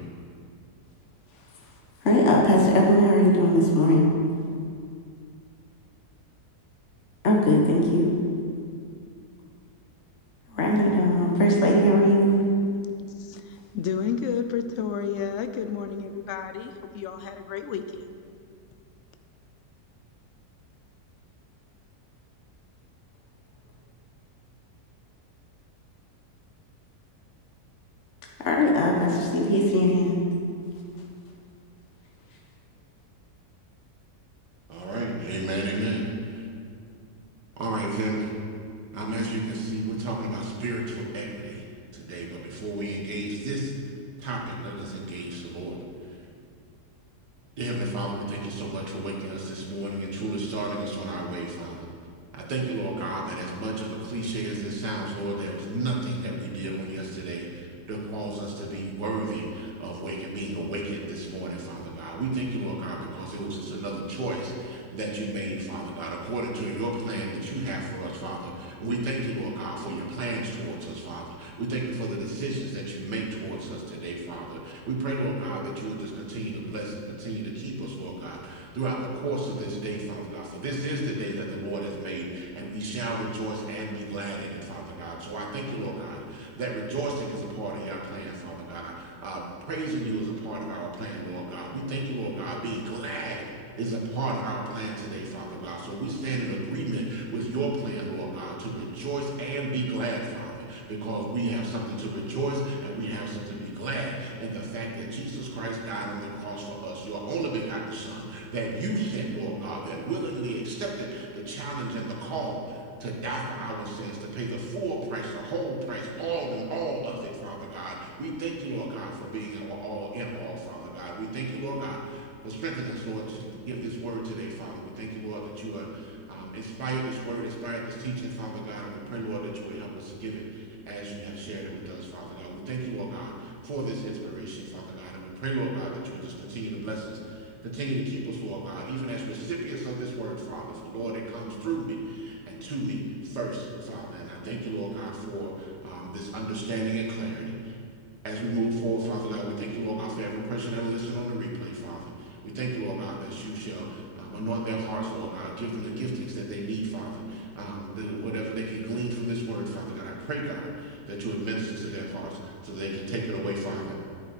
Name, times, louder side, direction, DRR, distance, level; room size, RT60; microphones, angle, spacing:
voice 1, 2.0-4.1 7.2-8.1 10.5-12.3 28.4-30.2, equal, 50° left, -1 dB, 1.4 m, -20 dB
voice 2, 13.2-18.2, left 7 dB, 65° left, 9 dB, 0.7 m, -31 dB
voice 3, 34.7-36.5 37.6-38.3 38.9-41.7 41.9-43.7 44.2-46.2 47.6-51.9 52.3-147.8 148.2-163.9, right 2 dB, 85° right, -1 dB, 2.1 m, -33 dB
11.5 x 10.0 x 4.2 m, 2.3 s
omnidirectional pair, 1.7 m